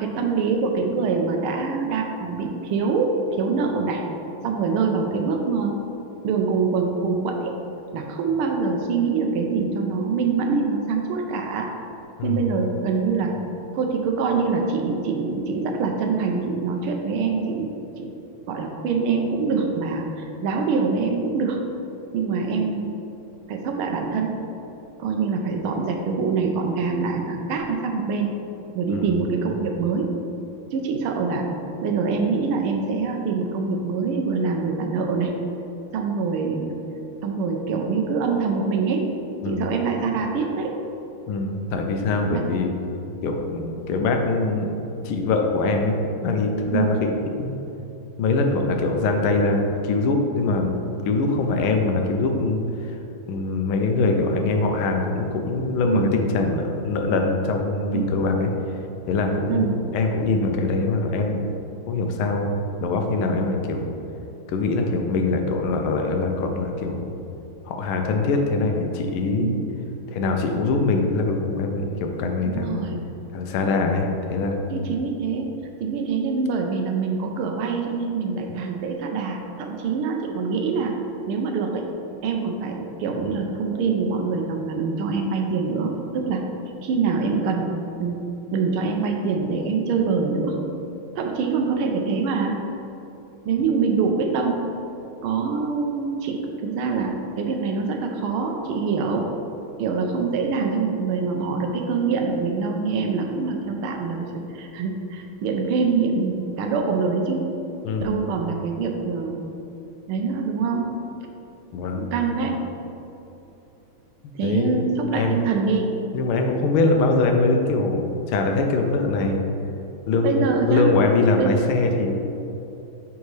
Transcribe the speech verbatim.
Cái tâm lý của cái người mà đã đang bị thiếu thiếu nợ này, xong rồi rơi vào cái bước, ơ, đường cùng bờ cùng quẫn ấy, là không bao giờ suy nghĩ được cái gì cho nó minh mẫn hay nó sáng suốt cả. Nên bây giờ Ừm. gần như là thôi thì cứ coi như là chị chị chị rất là chân thành, chị nói chuyện với em, chị chị, gọi là, khuyên em cũng được, mà giáo điều em cũng được, nhưng mà em phải xốc lại bản thân, coi như là phải dọn dẹp cái vụ này gọn gàng lại và gác nó sang một bên, rồi đi tìm một cái Ừm. công việc mới. Chứ chị sợ là bây giờ em nghĩ là em sẽ tìm một công việc mới, vừa làm vừa trả nợ này, xong rồi xong rồi, kiểu như, cứ âm thầm một mình ấy, chị sợ em Ừm. lại sa đà tiếp đấy. Ừm, tại vì sao? Bởi vì, kiểu, cái bác, ưm, chị vợ của em ấy, bác ấy thực ra bác ấy cũng mấy lần, gọi là, kiểu, giang tay ra cứu giúp, nhưng mà cứu giúp không phải em mà là cứu giúp, ừm, ừm, mấy cái người, kiểu, anh em họ hàng cũng cũng lâm vào cái tình trạng nợ nợ nần trong vì cờ bạc ấy. Thế là cũng Ừm. em cũng nhìn vào cái đấy mà em không hiểu sao đầu óc như nào em lại, kiểu, cứ nghĩ là, kiểu, mình lại, kiểu, là lại là còn là, kiểu, họ hàng thân thiết thế này thì chị ấy thế nào chị cũng giúp mình, thế là cuối cùng em, kiểu, càng ngày Đúng càng rồi. càng sa đà ấy. Thế là Thì chính vì thế chính vì thế nên bởi vì là mình có cửa vay cho nên mình lại càng dễ sa đà. Thậm chí nhá, chị còn nghĩ là nếu mà được ấy, em còn phải, kiểu như là, thông tin với mọi người rằng là đừng cho em vay tiền nữa, tức là khi nào em cần, đừng đừng cho em vay tiền để em chơi bời nữa. Thậm chí còn có thể là thế mà. Nếu như mình đủ quyết tâm, có chị thực ra là cái việc này nó rất là khó, chị hiểu, hiểu là không dễ dàng cho một người mà bỏ được cái cơn nghiện của mình đâu, như em là cũng là theo dạng là nghiện game, nghiện cá độ rồi ấy chứ, đâu Ừm. còn là cái việc, ờ, đấy nữa, đúng không? Cũng Vâng. căng đấy. Thế, Đấy, ơ, xốc lại em tinh thần đi. nhưng mà em cũng không biết là bao giờ em mới, kiểu, trả được hết cái đống nợ này. Lương Bây giờ nhá, lương của em đi làm bây lái xe thì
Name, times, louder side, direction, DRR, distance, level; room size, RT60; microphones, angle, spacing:
voice 1, 0.0-3.1 3.4-4.0 4.4-5.8 6.2-7.5 7.9-11.7 12.2-13.4 13.7-17.7 18.0-18.1 18.5-21.6 22.1-22.9 23.5-24.4 25.0-28.3 28.7-30.2 30.7-31.5 31.8-35.3 35.9-36.8 37.2-39.1 39.4-40.8 42.3-42.5 46.7-47.0 51.3-51.4 55.8-56.1 57.9-58.1 59.5-59.8 69.4-69.7 72.4-73.0 74.7-81.9 82.2-86.5 86.8-87.7 88.0-88.2 88.5-90.6 91.1-92.6 93.4-94.7 95.2-99.3 99.8-107.5 108.0-109.5 110.1-111.0 111.9-112.7 114.3-115.9 120.2-120.9 121.4-121.6, right 5 dB, 85° right, 2 dB, 1.5 m, -24 dB
voice 2, 41.3-42.7 43.2-47.1 47.4-47.6 48.2-50.8 51.0-52.6 53.3-58.5 59.1-61.4 61.9-63.9 64.5-67.1 67.7-69.5 70.1-72.8 73.3-74.6 107.8-108.3 111.7-112.1 114.4-114.8 115.1-115.4 116.1-119.4 120.1-122.1, left 3 dB, 80° left, 3 dB, 1.5 m, -23 dB
9.1 x 3.5 x 3.2 m, 2.9 s
omnidirectional pair, 2.3 m